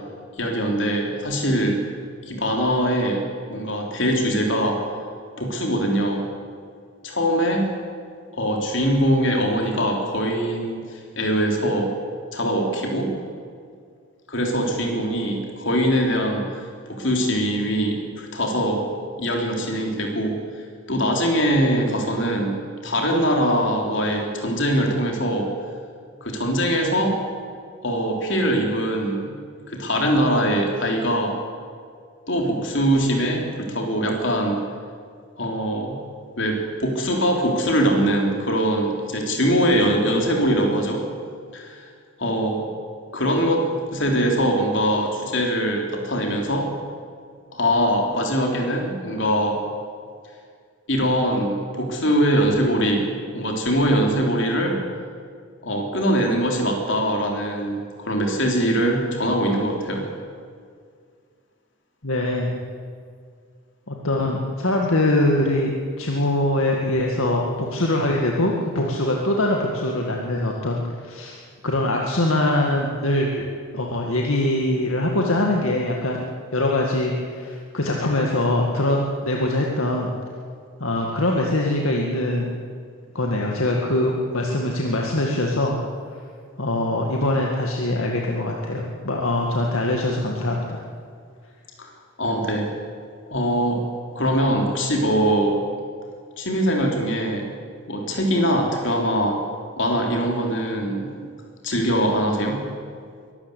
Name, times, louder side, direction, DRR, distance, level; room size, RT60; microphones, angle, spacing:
voice 1, 0.4-1.8 2.2-3.2 3.5-4.8 5.4-6.3 7.0-7.7 8.3-10.8 11.2-11.9 12.3-13.1 14.3-18.9 19.2-20.4 20.9-25.5 26.2-27.2 27.8-29.3 29.7-31.3 32.3-34.6 35.4-36.0 36.4-41.0 41.5-41.9 42.2-42.7 43.1-43.7 43.9-46.7 47.5-49.6 50.9-53.1 53.3-54.8 55.6-60.1 91.8-91.9 92.2-92.7 93.3-93.8 94.2-95.6 96.4-97.5 97.9-99.4 99.8-101.1 101.6-102.6, equal, 60° left, 1 dB, 3.8 m, -22 dB
voice 2, 62.0-62.5 63.9-65.7 66.0-73.5 73.7-76.3 76.5-80.1 80.8-82.5 83.1-85.8 86.6-90.8, left 1 dB, 75° left, 0 dB, 2.0 m, -23 dB
23.5 x 13.5 x 8.4 m, 2.1 s
head